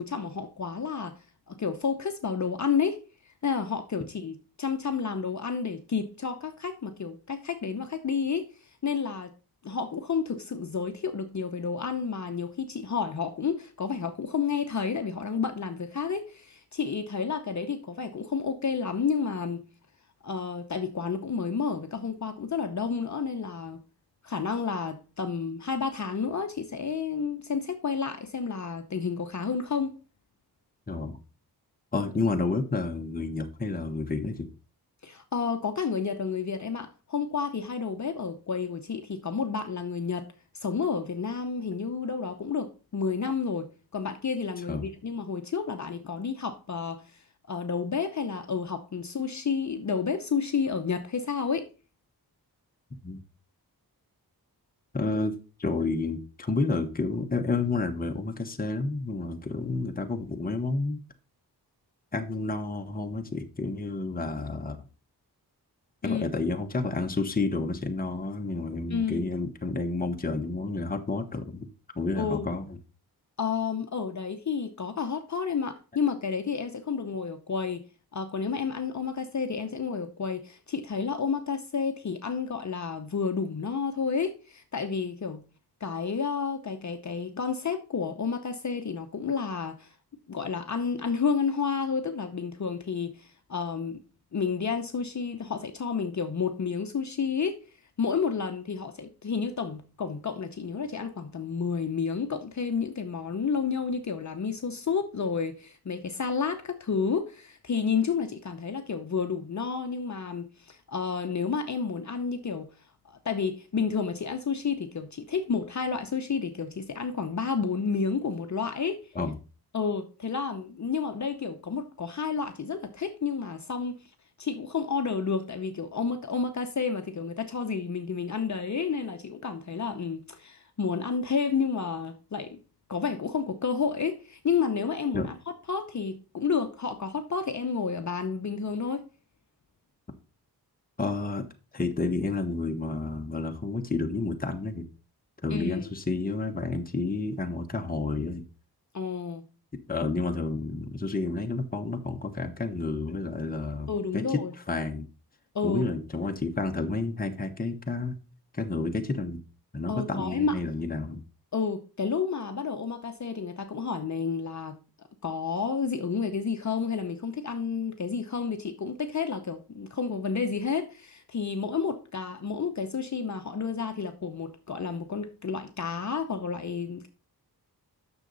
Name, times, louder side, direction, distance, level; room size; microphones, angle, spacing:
voice 1, 0.0-9.3 9.6-19.7 20.2-23.8 24.2-30.0 35.0-40.3 40.5-51.7 66.0-66.2 68.9-69.3 72.2-72.5 73.4-77.8 78.1-85.4 85.8-89.9 90.3-94.0 94.3-97.6 98.0-112.7 113.1-119.1 119.7-124.0 124.4-132.6 132.9-139.0 145.5-145.9 148.9-149.5 153.9-154.5 155.5-155.9 159.9-160.6 161.5-164.8 165.2-177.1, left 5 dB, 45° left, 0.8 m, -30 dB
voice 2, 30.9-31.2 31.9-34.5 44.7-44.8 53.0-53.2 54.9-61.0 62.1-64.8 66.0-71.7 72.0-72.8 119.1-119.4 135.1-135.3 141.0-141.4 141.7-144.9 145.4-148.4 149.9-154.4 154.7-155.0 155.6-158.2 158.5-159.4 159.7-161.2, left 3 dB, 20° left, 1.0 m, -30 dB
9.7 x 6.4 x 3.9 m
wide cardioid pair, 155°, 39 cm